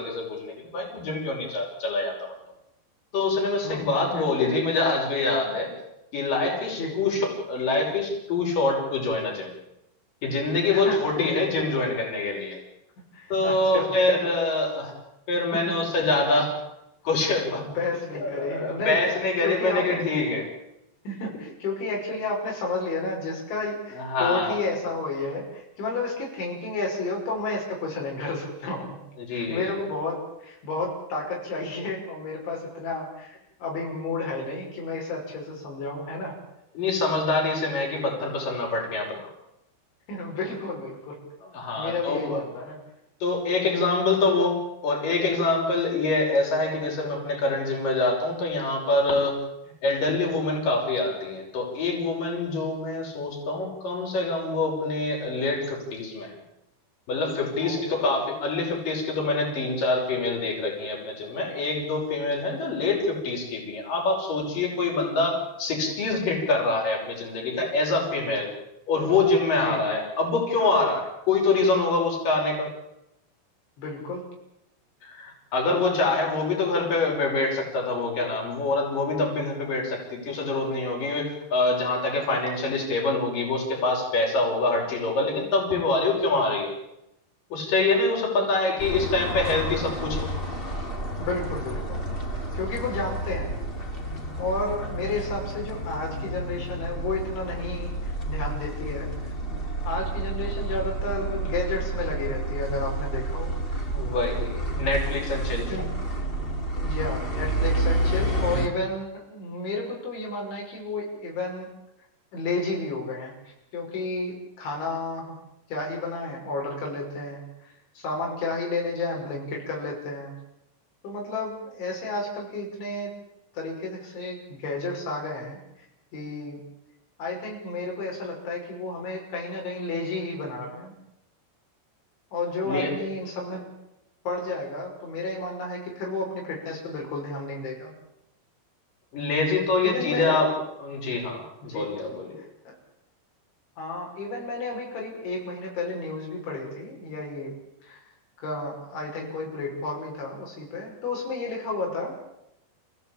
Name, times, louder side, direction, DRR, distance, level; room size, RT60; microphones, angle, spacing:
voice 1, 0.0-2.3 3.1-5.7 6.1-9.5 10.2-12.6 13.3-14.9 15.3-16.6 17.0-17.6 18.2-20.5 24.0-24.6 29.2-29.7 36.7-39.3 41.5-42.4 43.2-49.4 49.8-56.4 57.1-68.5 68.9-72.7 75.0-86.7 87.5-90.3 103.9-105.7 132.7-133.0 139.1-140.5 140.8-142.3, left 3 dB, 50° left, -1 dB, 7.4 m, -25 dB
voice 2, 3.6-4.3 6.8-6.9 10.7-11.1 13.1-14.0 15.5-15.7 17.7-19.0 19.4-19.9 21.0-29.0 29.3-36.4 40.1-41.2 41.8-42.8 57.6-57.8 64.7-64.8 69.5-69.8 73.8-74.3 88.4-88.5 91.2-92.0 92.4-93.5 94.4-103.9 105.7-105.9 106.7-111.7 112.3-115.3 115.7-120.3 121.0-123.2 123.5-125.6 126.1-126.6 127.2-130.9 132.3-133.7 134.3-137.9 139.8-140.3 141.6-141.9 142.7-142.8 143.8-147.6 147.8-148.1 148.4-152.2, left 3 dB, 85° left, -1 dB, 8.3 m, -32 dB
sound 1, 88.8-108.7, right 1 dB, 20° left, 1.7 m, -30 dB
28.5 x 16.5 x 8.8 m, 0.86 s
omnidirectional pair, 5.2 m